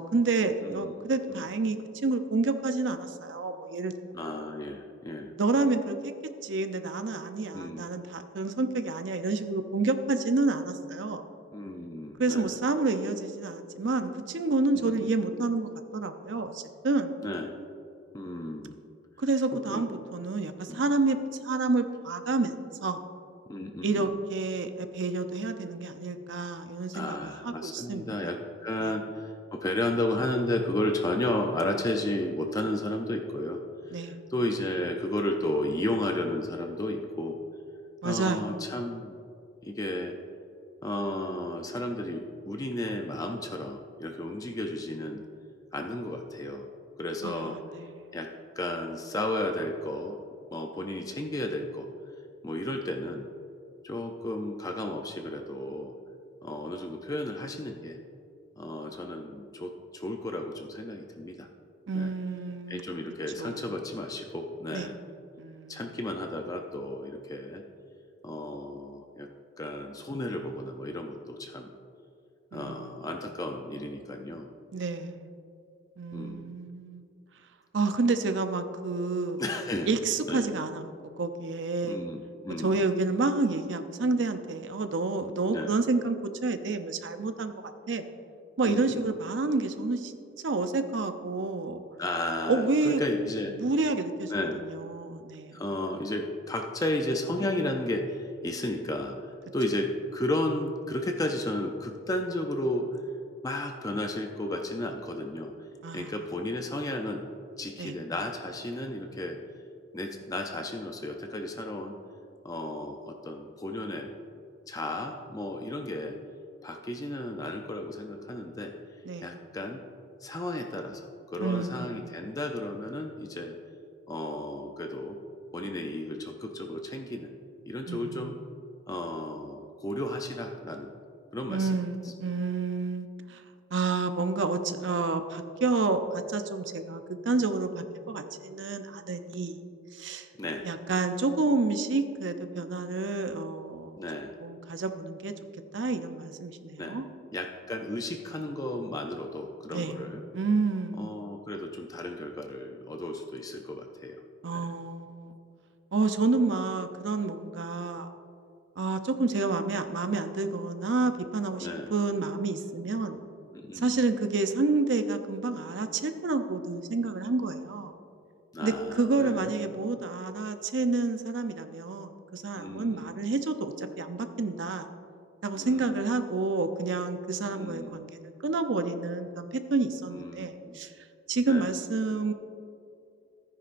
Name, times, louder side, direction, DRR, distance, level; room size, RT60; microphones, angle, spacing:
voice 1, 0.0-4.1 5.3-6.1 6.4-11.2 12.2-17.1 19.2-21.2 21.4-22.5 22.8-23.0 23.8-28.2 28.8-28.9 33.9-34.2 38.0-38.5 47.2-47.9 61.9-62.8 63.4-63.7 64.7-64.9 65.4-65.9 72.5-73.0 74.7-75.3 76.0-77.0 77.7-79.4 79.9-82.1 82.6-86.2 86.4-88.0 88.6-90.1 90.4-91.8 92.5-93.0 93.5-94.4 94.6-95.5 105.8-106.1 107.8-108.0 119.0-119.3 121.4-122.1 127.9-128.3 131.5-133.4 133.7-139.6 139.9-140.3 140.6-144.0 144.4-145.3 145.7-147.0 149.7-150.0 150.3-151.2 154.4-155.4 155.9-158.1 158.8-163.2 163.8-167.9 168.6-174.9 175.4-180.9 181.3-182.3, right 3 dB, 85° right, 9 dB, 0.6 m, -29 dB
voice 2, 0.6-0.9 1.3-1.5 4.1-5.3 7.5-7.8 11.5-12.5 14.7-15.1 17.2-17.5 18.1-18.7 19.7-19.9 20.6-20.8 23.5-24.1 26.9-37.4 38.0-39.2 39.6-40.2 40.8-45.2 45.7-46.7 47.0-47.6 48.1-50.2 50.5-51.9 52.4-53.2 53.8-55.9 56.4-58.0 58.6-61.5 61.9-62.1 62.7-65.0 65.7-67.6 68.2-69.3 69.6-71.7 72.5-74.5 76.1-76.5 79.4-79.9 80.3-80.5 81.9-82.8 85.5-85.7 88.6-89.1 92.0-93.5 94.3-94.6 95.5-99.2 99.5-102.9 103.4-105.5 105.9-107.2 107.6-109.4 109.9-111.9 112.4-114.1 114.7-116.2 116.6-118.7 119.2-119.8 120.2-123.5 124.1-125.2 125.5-127.3 127.7-128.4 128.9-130.9 131.3-131.7 140.4-140.7 144.0-144.3 146.8-147.0 147.3-150.2 151.0-154.2 154.5-154.7 161.6-161.9 163.5-164.0 168.5-169.5 172.6-173.0 175.5-176.0 177.5-178.0 180.1-180.8 181.5-181.7, left 1 dB, 20° left, 4 dB, 0.5 m, -33 dB
14.0 x 9.7 x 2.6 m, 2.5 s
head